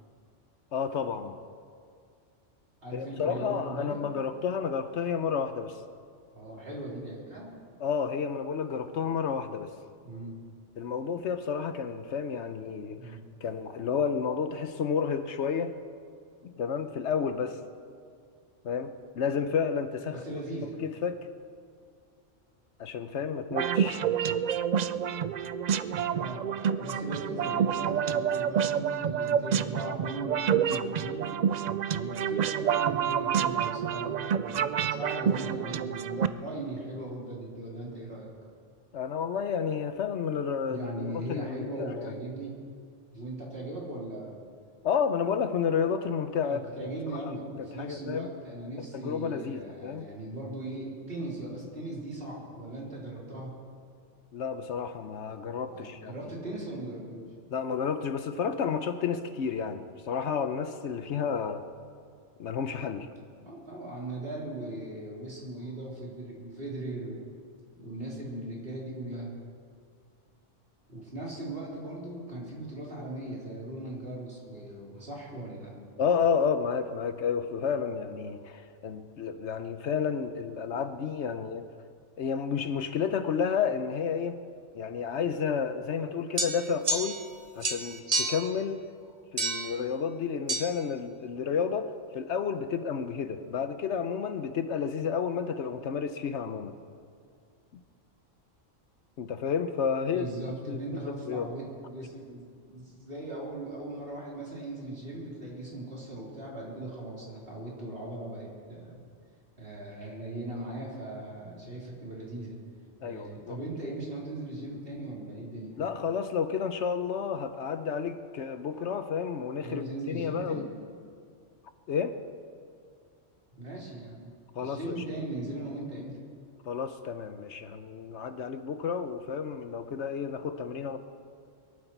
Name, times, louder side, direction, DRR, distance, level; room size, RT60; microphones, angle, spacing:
voice 1, 0.7-1.3 2.9-5.8 7.8-9.7 10.8-15.7 16.4-17.6 18.6-20.2 20.8-21.3 22.8-24.0 38.9-42.1 44.8-46.9 47.8-48.3 48.9-50.1 54.3-56.1 57.5-61.6 62.4-63.1 76.0-81.7 82.2-84.4 84.7-87.2 87.6-88.8 89.3-96.7 99.2-100.3 100.7-100.8 101.3-101.5 113.0-113.6 115.8-120.7 121.9-122.2 124.6-125.0 126.7-131.0, left 6 dB, 70° left, 10 dB, 1.0 m, -31 dB
voice 2, 2.8-4.1 6.3-7.5 10.0-10.4 13.0-13.2 20.1-20.7 25.9-26.4 26.8-31.3 31.9-38.3 40.7-42.5 43.1-44.4 46.4-53.5 55.6-57.3 63.3-67.2 67.7-69.3 70.9-75.8 100.1-109.0 109.6-112.6 113.0-115.8 119.6-120.7 123.5-126.1, right 1 dB, 50° right, -4 dB, 3.7 m, -39 dB
sound 1, 23.5-36.3, right 8 dB, 80° right, 0.3 m, -28 dB
sound 2, 86.4-87.3 87.6-88.5 89.4-89.8 90.5-90.7, right 2 dB, 35° right, 0.9 m, -30 dB
22.5 x 12.0 x 4.6 m, 2.2 s
omnidirectional pair, 1.3 m